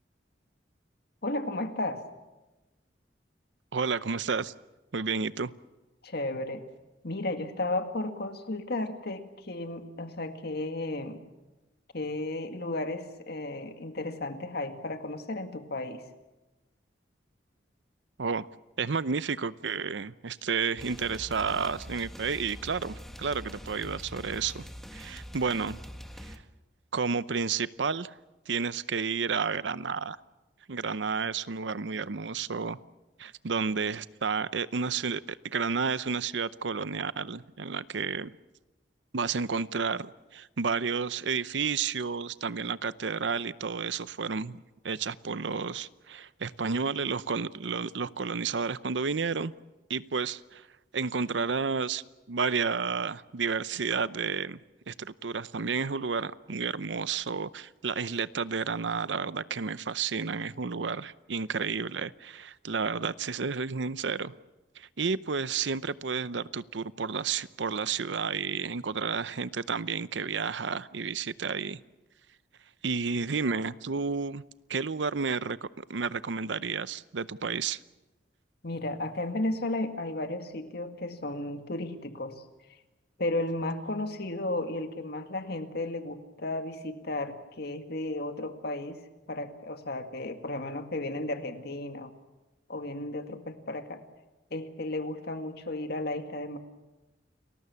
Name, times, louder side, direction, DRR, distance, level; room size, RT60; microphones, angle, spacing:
voice 1, 1.2-2.0 6.0-6.6 7.0-11.2 11.9-16.0 78.6-82.4 83.2-89.0 89.3-92.1 92.7-94.0 94.5-96.6, left 2 dB, 60° left, 7 dB, 2.0 m, -34 dB
voice 2, 3.7-4.5 4.9-5.5 18.2-18.5 18.8-25.8 26.2-26.4 26.9-28.2 28.5-30.2 30.7-32.8 33.2-38.4 39.1-49.5 49.9-50.7 50.9-54.6 54.9-64.3 64.8-71.8 72.8-74.4 74.7-77.8, right 5 dB, 75° right, 16 dB, 0.7 m, -31 dB
sound 1, 20.8-26.4, equal, ahead, 1.7 m, -44 dB
29.5 x 20.5 x 7.1 m, 1.1 s
head